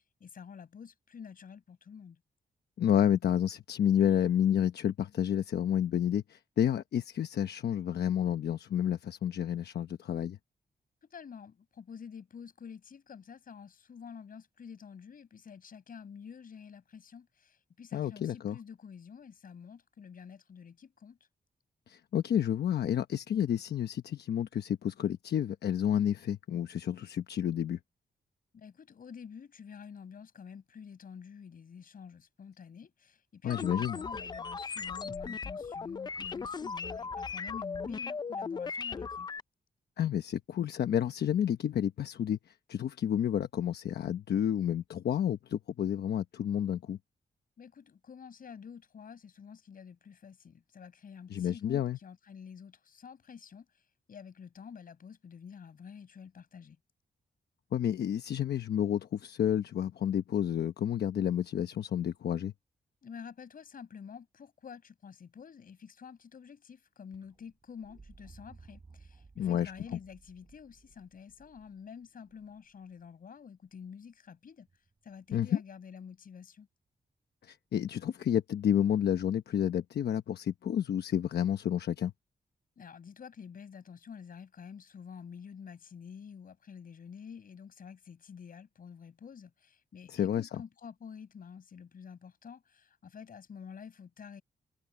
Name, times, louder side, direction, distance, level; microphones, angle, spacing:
voice 1, 0.2-2.2 11.0-21.2 28.5-39.3 47.6-56.8 63.0-74.7 75.0-76.7 82.8-94.4, left 7 dB, 60° left, 5.7 m, -49 dB
voice 2, 2.8-10.4 17.9-18.6 21.9-27.8 33.4-34.0 40.0-42.4 42.7-47.0 51.3-52.0 57.7-62.5 69.4-69.7 75.3-75.6 77.4-82.1 90.1-90.6, left 9 dB, 80° left, 0.9 m, -30 dB
sound 1, 33.5-39.4, left 5 dB, 25° left, 0.4 m, -37 dB
sound 2, 67.1-73.1 74.7-75.2 77.7-77.8, right 4 dB, 30° right, 6.1 m, -58 dB
wide cardioid pair, 130°, 17 cm